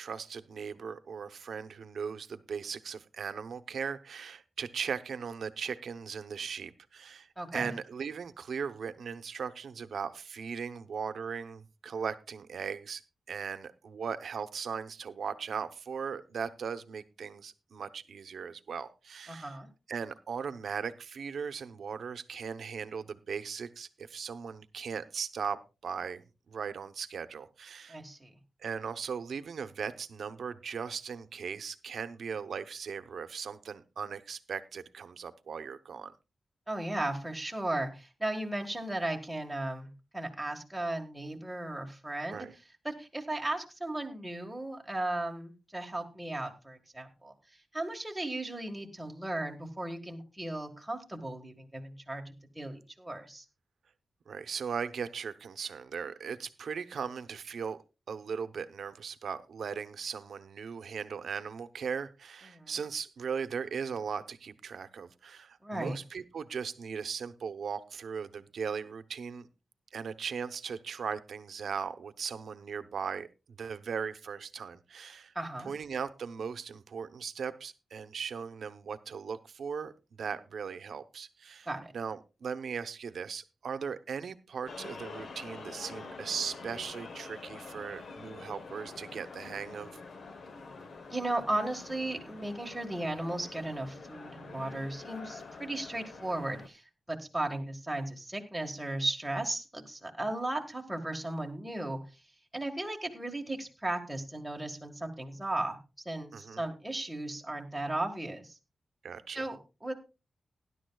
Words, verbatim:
trusted neighbor or a friend who knows the basics of animal care to check in on the chickens and the sheep. Okay. And leaving clear written instructions about feeding, watering, collecting eggs, and what health signs to watch out for, that does make things much easier as well. Uh-huh. And automatic feeders and waters can handle the basics if someone can't stop by right on schedule. I see. And also, leaving a vet's number just in case can be a lifesaver if something unexpected comes up while you're gone. Oh, yeah, for sure. Now, you mentioned that I can um, kind of ask a neighbor or a friend, Right. but if I ask someone new um, to help me out, for example, how much do they usually need to learn before you can feel comfortable leaving them in charge of the daily chores? Right. So I get your concern there. It's pretty common to feel a little bit nervous about letting someone new handle animal care, Hmm. since really there is a lot to keep track of. Right. Most people just need a simple walkthrough of the daily routine and a chance to try things out with someone nearby the very first time. Uh-huh. Pointing out the most important steps and showing them what to look for, that really helps. Got it. Now, let me ask you this. Are there any parts of the routine that seem especially tricky for new helpers to get the hang of? You know, honestly, making sure the animals get enough food and water seems pretty straightforward, but spotting the signs of sickness or stress looks a a lot tougher for someone new. And I feel like it really takes practice to notice when something's off, since Hmm. some issues aren't that obvious. Gotcha. So, with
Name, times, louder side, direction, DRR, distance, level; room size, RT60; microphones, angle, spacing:
voice 1, 0.0-13.0 13.3-19.6 19.9-28.0 28.6-36.1 42.3-42.5 54.3-57.8 58.1-69.5 69.9-73.3 73.6-75.3 75.6-81.7 81.9-89.9 106.3-106.6 109.0-109.4, right 6 dB, 75° right, 11 dB, 0.8 m, -38 dB
voice 2, 7.4-7.7 19.3-19.7 27.9-28.3 36.7-42.5 42.8-47.3 47.7-53.4 62.5-62.7 65.6-66.0 75.3-75.7 81.7-81.9 91.1-102.0 102.5-105.8 106.0-108.6 109.3-109.9, right 1 dB, 5° right, 2 dB, 1.6 m, -36 dB
sound 1, 84.7-96.7, left 4 dB, 60° left, 0.9 m, -46 dB
19.0 x 11.0 x 2.3 m, 0.29 s
wide cardioid pair, 165°, 0 cm